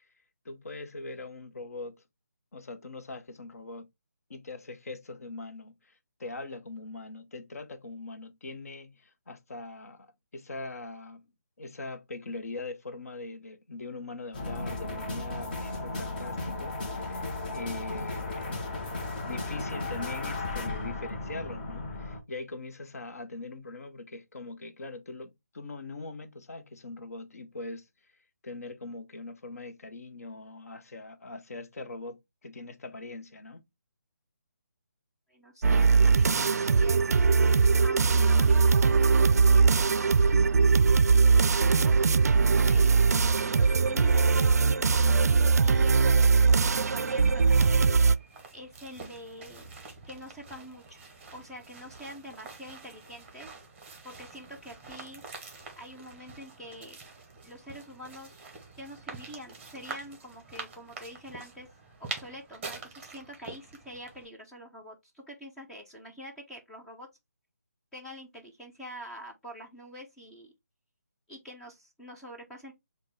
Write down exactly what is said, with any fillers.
Tú puedes ver a un robot, o sea, tú no sabes que es un robot y te hace gestos de humano, te habla como humano, te trata como humano, tiene hasta esa, esa peculiaridad de forma de, de, de un humano de hablar, de bromear, de ser sarcástico. eh, Difícil también este, diferenciarlos, ¿no? Y ahí comienzas a, a tener un problema porque es como que, claro, tú, lo, tú no en un momento sabes que es un robot y puedes tener como que una forma de cariño hacia, hacia este robot que tiene esta apariencia, ¿no? Bueno, sí, es el de que no sepan mucho, o sea, que no sean demasiado inteligentes, porque siento que aquí hay un momento en que los seres humanos ya no servirían, serían como que, como te dije antes, obsoletos, ¿no? Entonces siento que ahí sí sería peligroso los robots. ¿Tú qué piensas de eso? Imagínate que los robots tengan la inteligencia por las nubes y, y que nos, nos sobrepasen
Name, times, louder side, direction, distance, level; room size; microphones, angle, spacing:
voice 1, 0.4-2.0 2.5-3.9 4.3-11.2 11.6-18.6 19.3-27.9 28.4-33.6, left 2 dB, 60° left, 0.8 m, -41 dB
sound 1, 14.3-22.2, left 2 dB, 35° left, 0.9 m, -35 dB
voice 2, 35.3-37.3 37.8-40.2 41.1-41.9 42.3-47.9 48.5-49.7 50.1-51.0 51.3-53.5 54.0-55.2 55.8-57.0 57.4-58.4 58.8-61.7 62.0-67.1 67.9-70.5 71.3-72.7, equal, 5° left, 0.3 m, -46 dB
sound 2, 35.6-48.2, right 4 dB, 70° right, 0.4 m, -21 dB
footsteps on dry grass with light birds, 45.7-64.2, right 4 dB, 10° right, 0.9 m, -46 dB
5.2 x 2.2 x 3.0 m
figure-of-eight pair, 160°, 9 cm